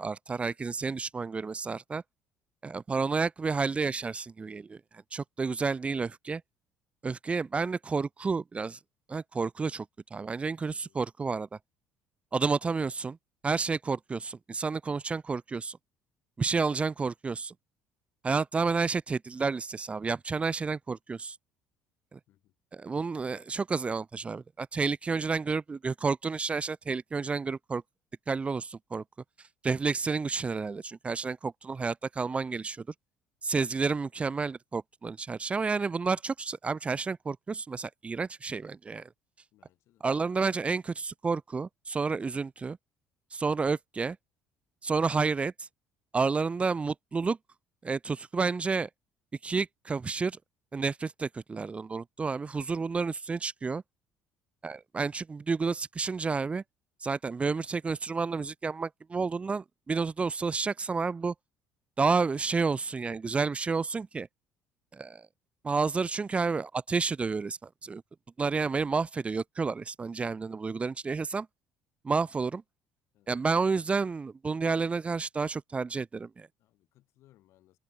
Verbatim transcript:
artar. Herkesin seni düşman görmesi artar. E, paranoyak bir halde yaşarsın gibi geliyor. Yani çok da güzel değil öfke. Öfke, ben de korku biraz. Ben korku da çok kötü abi. Bence en kötüsü korku bu arada. Adım atamıyorsun. Her şeye korkuyorsun. İnsanla konuşacaksın, korkuyorsun. Bir şey alacaksın, korkuyorsun. Hayat tamamen her şey tehditler listesi abi. Yapacağın her şeyden korkuyorsun. Yani, e, bunun e, çok az avantajı var bir de. Ha, tehlikeyi önceden görüp, gö- korktuğun için her şeyden tehlikeyi önceden görüp kork dikkatli olursun korku. Reflekslerin güçlenir herhalde. Çünkü her şeyden korktuğunun hayatta kalman gelişiyordur. Sezgilerin mükemmeldir korktuğundan için her şey. Ama yani bunlar çok... Abi her şeyden korkuyorsun. Mesela iğrenç bir şey bence yani. Bence de. Aralarında bence en kötüsü korku. Sonra üzüntü. Sonra öfke. Sonra hayret. Aralarında mutluluk, e, tutku bence ikiyi kapışır. E, Nefreti de kötülerdi, onu da unuttum abi. Huzur bunların üstüne çıkıyor. Yani ben çünkü bir duyguda sıkışınca abi zaten bir ömür tek enstrümanla müzik yapmak gibi olduğundan bir notada ustalaşacaksam abi bu daha şey olsun yani güzel bir şey olsun ki. e, Bazıları çünkü abi ateşle dövüyor resmen bizi. Bunlar yani beni mahvediyor, yakıyorlar resmen cehennemde. Bu duyguların içinde yaşasam mahvolurum. Yani ben o yüzden bunun diğerlerine karşı daha çok tercih ederim yani. Abi katılıyorum ben de.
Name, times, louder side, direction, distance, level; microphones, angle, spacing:
voice 1, 0.0-2.0 2.6-4.8 5.1-6.4 7.0-8.8 9.1-9.9 10.1-11.5 12.3-13.2 13.4-15.8 16.4-17.5 18.2-21.4 22.1-22.2 22.7-27.8 28.3-29.0 29.6-32.8 33.4-39.1 40.0-42.8 43.3-44.2 44.8-45.7 46.1-47.4 47.8-48.9 49.4-50.4 50.7-53.8 54.6-56.6 57.0-61.3 62.0-64.3 64.9-65.2 65.6-68.0 68.4-71.5 72.0-72.6 73.3-76.5, right 4 dB, 25° right, 0.8 m, -30 dB
voice 2, 10.7-11.0 22.3-22.5 39.5-40.1 52.8-53.1 73.1-73.3 76.6-77.8, left 15 dB, 70° left, 8.0 m, -65 dB
supercardioid pair, 95°, 5 cm